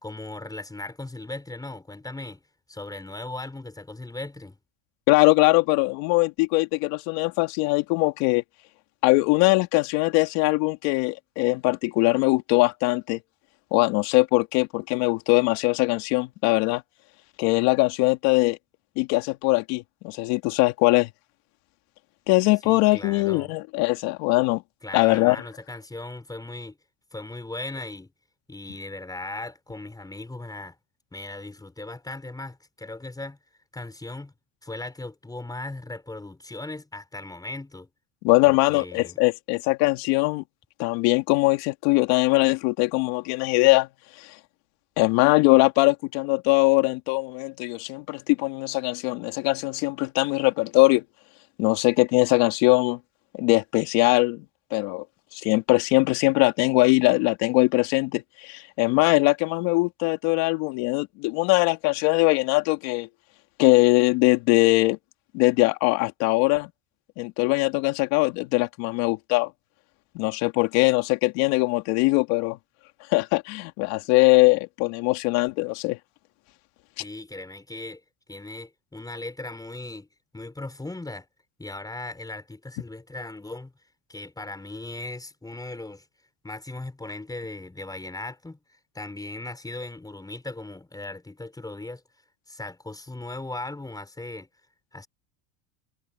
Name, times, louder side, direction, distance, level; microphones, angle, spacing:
voice 1, 0.0-2.4 2.7-4.6 22.6-23.5 24.8-26.8 27.1-28.1 28.5-30.8 31.1-33.4 33.7-34.3 34.6-37.9 38.4-39.2 77.0-78.0 78.3-80.1 80.3-81.3 81.6-83.7 84.1-86.1 86.4-88.6 88.9-92.0 92.5-94.5 94.9-95.1, left 2 dB, 10° left, 5.2 m, -37 dB
voice 2, 5.1-8.4 9.0-13.2 13.7-16.8 17.4-18.6 19.0-21.1 22.3-24.6 24.9-25.4 38.2-40.4 40.8-43.9 44.2-44.3 45.0-51.0 51.6-53.0 53.3-54.4 54.7-55.0 55.3-63.1 63.6-65.0 65.3-66.7 67.2-69.5 70.1-72.6 73.1-76.0, left 24 dB, 70° left, 3.0 m, -21 dB
supercardioid pair, 115°, 38 cm